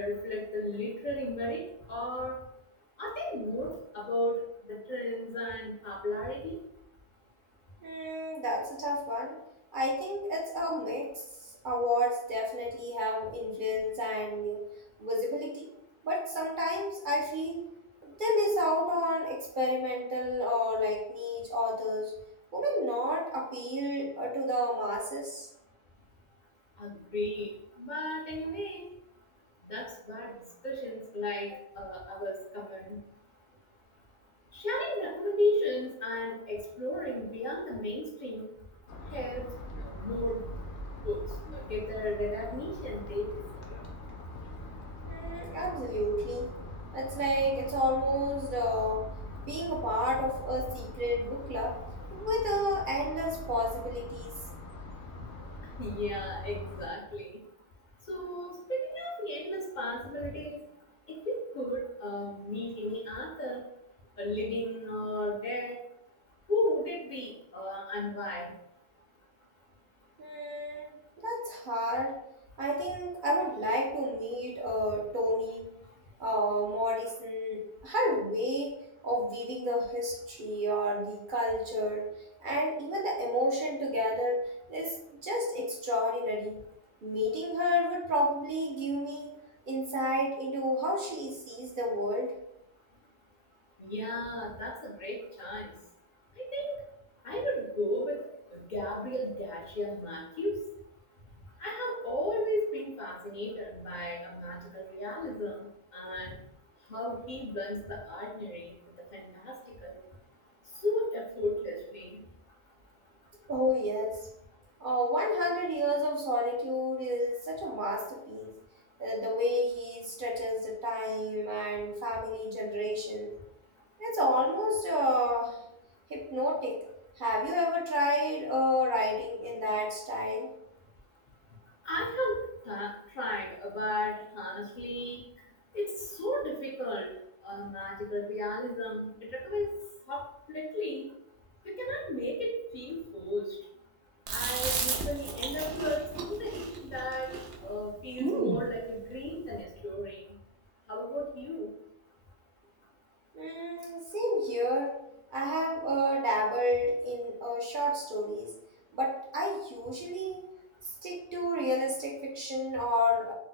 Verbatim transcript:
reflect the literary merit, or are they more about the trends and popularity? Hmm, that's a tough one. I think it's a mix. Awards definitely have influence and visibility, but sometimes I feel they miss out on experimental or like niche authors who may not appeal uh, to the masses. Agreed. But anyway, that's where discussions like uh, ours come in. Sharing recommendations and exploring beyond the mainstream helps more books get the recognition they deserve. Mm, absolutely. It's like it's almost uh, being a part of a secret book club with uh, endless possibilities. Yeah, exactly. So, speaking of endless possibilities, if you could uh, meet any author, uh, living or dead, who would it be uh, and why? Hmm, that's hard. I think I would like to meet uh, Toni uh, Morrison. Her way of weaving the history or the culture and even the emotion together is just extraordinary. Meeting her would probably give me insight into how she sees the world. Yeah, that's a great choice. I think I would go with Gabriel Garcia Marquez. I have always been fascinated by a magical realism and how he blends the ordinary with the fantastical so effortlessly. Oh, yes. Uh, one hundred Years of Solitude is such a masterpiece. Uh, the way he stretches the time and family generations. It's almost uh, hypnotic. Have you ever tried uh, writing in that style? I have th- tried, but honestly, it's so difficult. Uh, magical realism, it requires subtlety. You cannot make it feel forced. I usually end up with something that uh, feels more like a dream than a story. How about you? Mm, same here. I have uh, dabbled in uh, short stories, but I usually stick to realistic fiction or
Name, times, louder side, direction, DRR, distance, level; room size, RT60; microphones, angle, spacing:
voice 1, 0.0-2.4 3.0-4.4 4.7-6.6 26.8-27.5 27.8-28.9 29.6-30.3 30.6-31.5 31.8-33.0 34.5-38.5 39.1-39.4 39.8-40.5 41.0-41.2 41.5-43.7 55.8-57.4 58.1-60.6 61.1-63.6 64.2-65.8 66.5-68.5 93.8-95.7 96.4-96.8 97.2-100.6 101.6-106.4 106.9-108.7 109.1-109.5 109.8-110.0 110.8-112.2 131.8-132.9 133.2-135.2 135.7-137.2 137.4-139.7 140.1-141.1 141.6-143.6 144.3-147.3 147.6-150.2 150.9-151.7, left 1 dB, 50° left, -2 dB, 0.6 m, -34 dB
voice 2, 7.8-9.4 9.7-14.6 15.0-15.7 16.0-17.7 18.0-22.1 22.5-25.5 45.0-46.5 46.9-49.1 49.4-51.8 52.1-54.3 70.2-72.2 72.6-75.7 76.2-78.7 79.0-82.1 82.4-84.4 84.7-85.0 85.2-86.6 87.0-89.3 89.7-92.3 113.5-114.2 114.8-118.6 119.0-123.3 124.0-125.6 126.1-126.8 127.2-130.5 153.3-155.0 155.3-158.5 158.9-160.4 160.8-163.3, equal, 55° right, -2 dB, 0.7 m, -30 dB
sound 1, 38.9-56.9, left 1 dB, 90° left, 0.9 m, -42 dB
Chewing mastication, 144.3-148.7, right 4 dB, 90° right, 0.9 m, -33 dB
2.7 x 2.1 x 3.8 m, 0.80 s
omnidirectional pair, 1.1 m